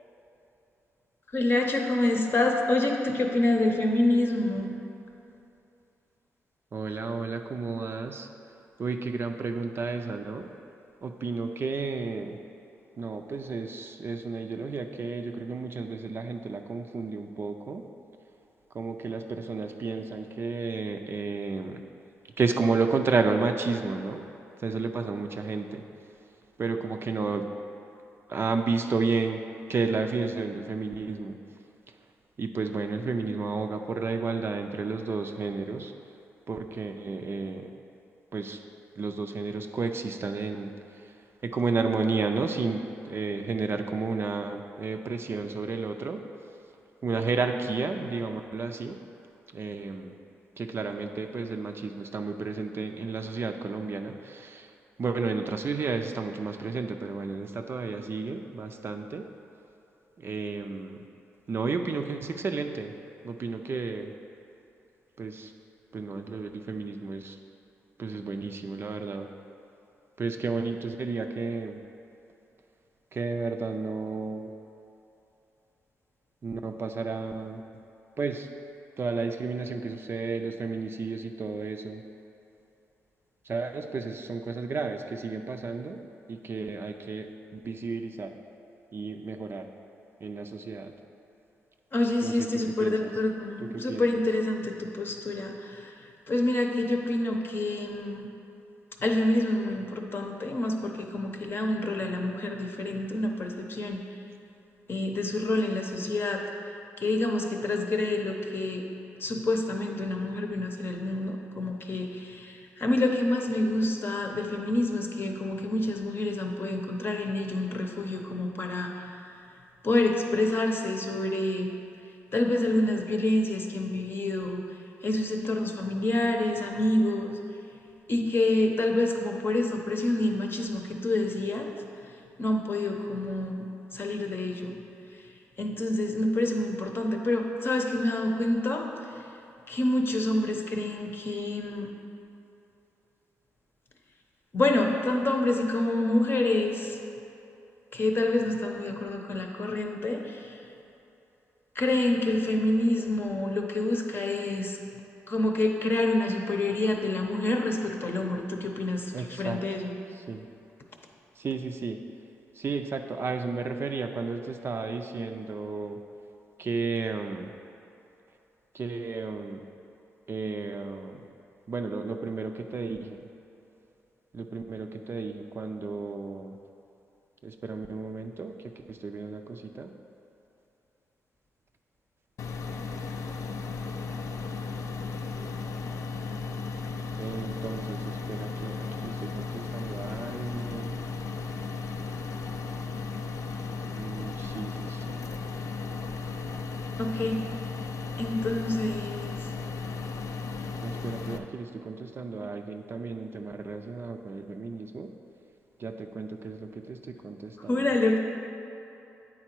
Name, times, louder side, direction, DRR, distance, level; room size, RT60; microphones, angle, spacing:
voice 1, 1.3-4.8 91.9-95.9 96.3-98.3 99.0-104.0 104.9-106.4 107.0-108.8 109.2-119.2 119.8-121.7 122.3-124.6 125.0-127.4 128.1-131.7 132.4-133.6 133.9-134.8 135.6-138.9 139.7-141.9 144.5-147.0 147.9-150.6 151.7-154.8 155.3-159.0 159.3-160.0 197.0-197.4 198.2-199.4 207.7-208.2, left 2 dB, 40° left, 2 dB, 0.8 m, -27 dB
voice 2, 6.7-8.3 8.8-10.5 11.0-12.4 13.0-17.9 18.7-21.8 22.4-24.3 24.6-25.8 26.6-27.5 28.3-31.4 31.9-32.0 32.4-35.9 36.5-37.7 38.3-38.6 39.0-41.2 41.4-46.3 47.0-49.0 49.5-50.1 50.6-54.7 55.0-59.3 60.2-61.0 61.5-62.9 63.2-64.1 65.2-65.5 65.9-67.4 68.0-69.3 70.2-71.8 73.1-74.5 76.4-77.8 78.2-78.5 79.0-82.1 83.4-86.0 86.3-88.4 88.9-89.7 90.2-90.9 92.2-93.1 93.6-94.1 159.1-159.6 160.1-160.4 161.4-162.0 162.5-166.0 166.6-167.5 168.7-169.6 170.3-171.2 171.7-173.3 174.3-176.6 177.4-179.9 187.2-191.0 193.9-195.3 200.8-205.1 205.8-207.9, right 4 dB, 45° right, 5 dB, 0.4 m, -32 dB
sound 1, 182.4-201.4, left 4 dB, 65° left, 0.4 m, -35 dB
8.9 x 3.9 x 4.5 m, 2.8 s
cardioid pair, 80°, 6 cm